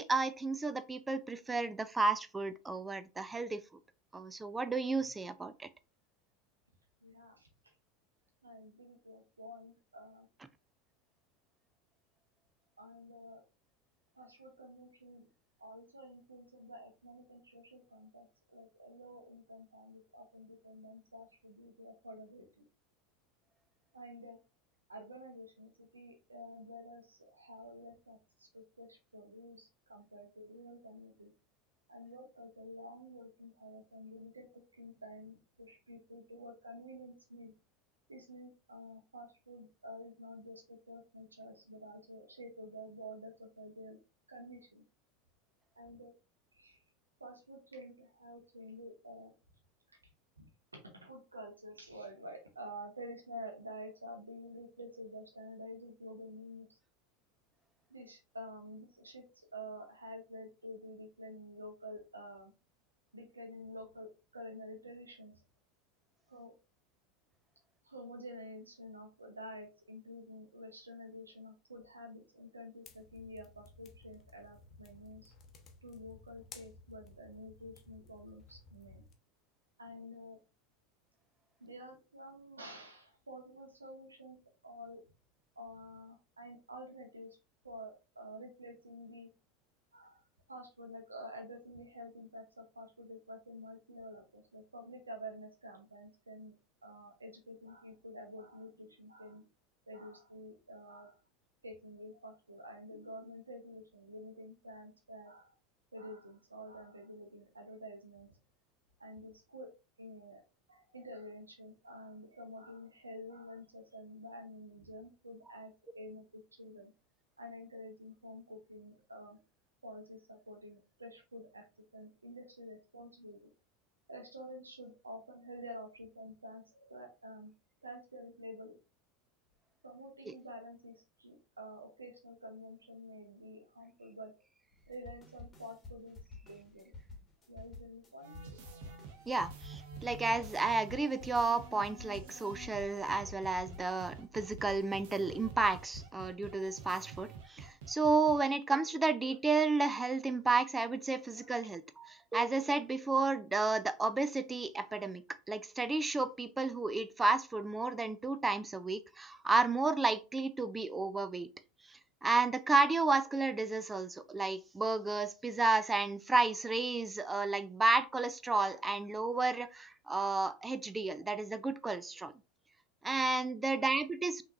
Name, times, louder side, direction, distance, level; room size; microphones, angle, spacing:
voice 1, 0.0-3.6 4.1-5.7 139.3-151.8 152.3-155.2 155.5-161.5 161.9-172.3 173.0-174.4, right 3 dB, 15° right, 0.4 m, -32 dB
voice 2, 7.0-7.7 8.4-10.3 12.8-13.4 14.1-15.3 15.6-18.3 18.5-22.6 23.9-24.4 24.9-31.3 31.9-37.5 38.1-44.0 44.3-44.8 45.8-46.1 46.5-46.8 47.2-49.3 50.4-56.8 57.9-62.5 63.1-65.4 66.3-66.5 67.8-75.3 75.8-79.0 79.8-80.4 81.6-84.4 84.6-85.0 85.6-87.4 87.6-89.3 89.9-90.2 90.5-96.5 96.8-99.5 99.9-101.2 101.6-105.5 105.9-108.4 109.0-109.7 110.0-110.4 110.7-116.9 117.4-119.4 119.8-121.6 121.9-123.5 124.1-127.5 127.8-128.8 129.8-134.3 134.9-136.2 136.5-136.9 137.5-138.4 151.3-151.7 154.9-155.1 173.1-173.3 173.8-174.0, equal, 80° right, 0.9 m, -49 dB
fire in the cabin woodstove, 72.9-79.1, left 4 dB, 30° left, 0.9 m, -57 dB
sound 1, 134.7-144.9 145.3-146.2, left 3 dB, 15° left, 1.5 m, -51 dB
sound 2, 138.2-148.4, right 5 dB, 55° right, 0.8 m, -49 dB
5.7 x 3.0 x 2.5 m
figure-of-eight pair, 80°, 0 cm